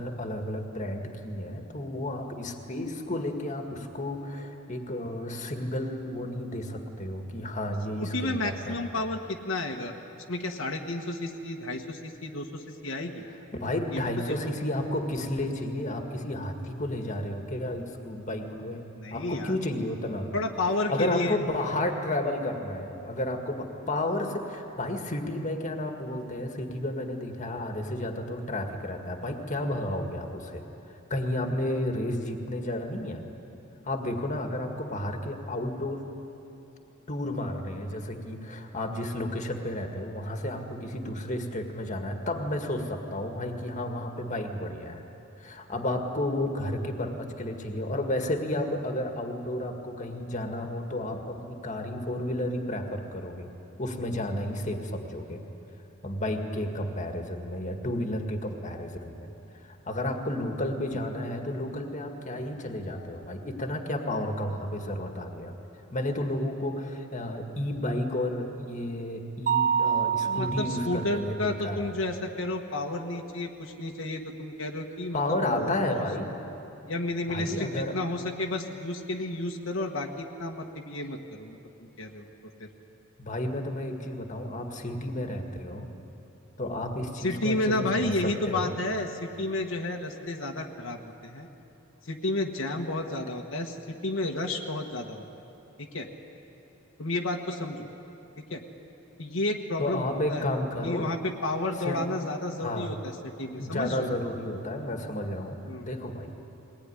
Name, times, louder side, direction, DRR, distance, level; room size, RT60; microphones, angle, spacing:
voice 1, 0.0-9.1 13.3-20.3 20.9-33.2 33.8-36.0 37.1-45.0 45.4-53.5 53.8-55.4 56.0-65.5 65.9-71.9 75.1-76.3 77.3-78.1 83.2-85.9 86.6-88.7 99.8-101.1 101.8-102.0 102.6-102.9 103.6-106.3, left 1 dB, 35° left, 4 dB, 1.9 m, -32 dB
voice 2, 8.0-9.9 10.3-13.2 13.9-14.0 14.3-14.5 18.9-19.6 20.3-21.4 70.3-76.0 76.9-82.3 82.6-82.7 87.2-91.5 92.0-95.2 95.8-96.1 97.0-97.8 98.5-98.6 99.2-100.0 100.3-100.4 100.8-103.1 103.4-104.1 105.7-105.9, left 2 dB, 70° left, 2 dB, 1.5 m, -31 dB
Mallet percussion, 69.5-71.2, right 7 dB, 40° right, 0.7 m, -27 dB
22.0 x 19.0 x 9.9 m, 3.0 s
head